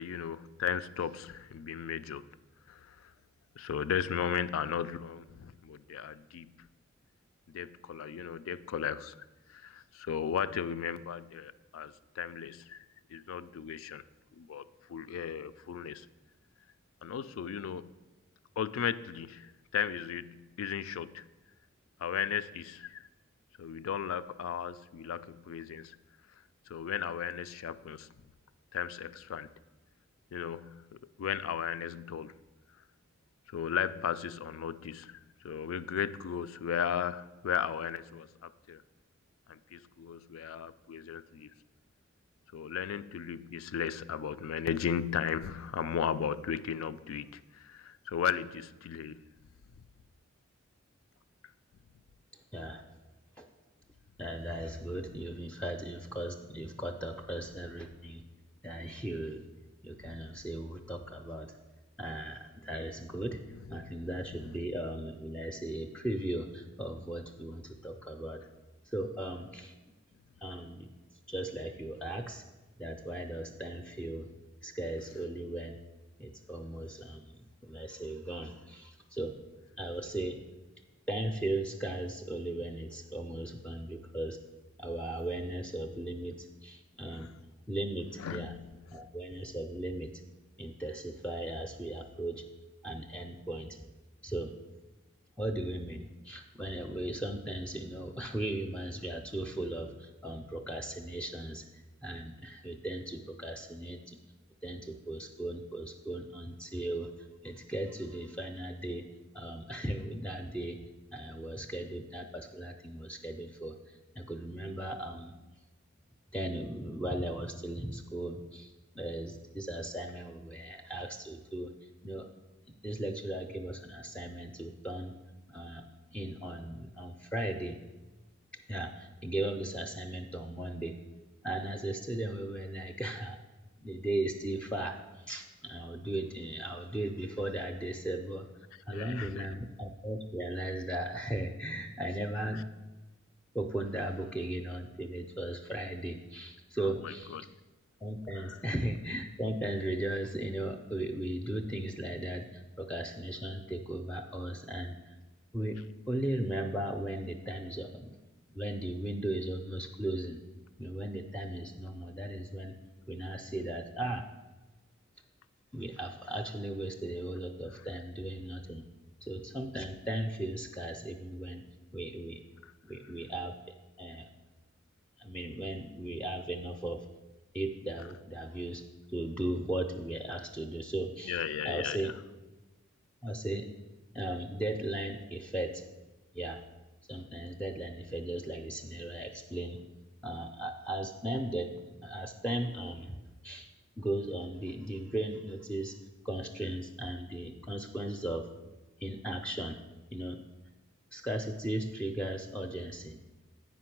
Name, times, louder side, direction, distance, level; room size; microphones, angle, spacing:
voice 1, 0.0-2.3 2.9-3.0 3.6-6.6 7.5-9.1 9.5-12.8 13.1-14.0 14.4-14.6 14.9-16.1 17.0-17.9 18.6-21.2 22.0-23.0 23.6-26.0 26.7-28.1 28.7-29.5 30.3-32.4 33.5-38.8 39.5-41.5 42.5-49.2 60.0-60.2 88.2-89.1 138.9-139.5 146.8-147.5 181.3-182.1, left 8 dB, 80° left, 0.3 m, -36 dB
voice 2, 54.2-58.2 58.6-59.4 59.8-61.6 62.0-63.4 63.7-68.4 68.9-69.7 70.4-70.9 71.3-72.4 72.8-74.3 74.6-75.8 76.2-79.4 79.8-80.4 81.1-84.4 84.8-87.3 87.7-88.6 88.9-90.1 90.6-92.5 92.8-93.8 94.2-94.5 95.4-101.6 102.0-104.2 104.6-107.1 107.4-109.0 109.3-110.8 111.1-115.3 116.3-121.7 122.0-122.3 122.8-125.1 125.5-125.9 126.1-127.8 128.7-131.0 131.4-133.4 133.8-138.5 138.9-142.7 143.5-147.4 148.0-155.1 155.5-155.8 156.1-158.1 158.5-160.4 160.8-162.7 163.1-164.2 165.7-168.8 169.2-171.6 171.9-172.4 172.9-173.6 174.0-174.3 175.2-177.1 177.5-178.8 179.1-182.2 183.2-183.7 184.1-185.8 186.3-186.6 187.1-189.8 190.2-191.7 192.0-193.7 194.0-196.0 196.2-198.5 199.0-199.8 200.1-200.4 201.1-203.2, right 1 dB, 5° left, 0.4 m, -37 dB
8.5 x 5.3 x 5.9 m
head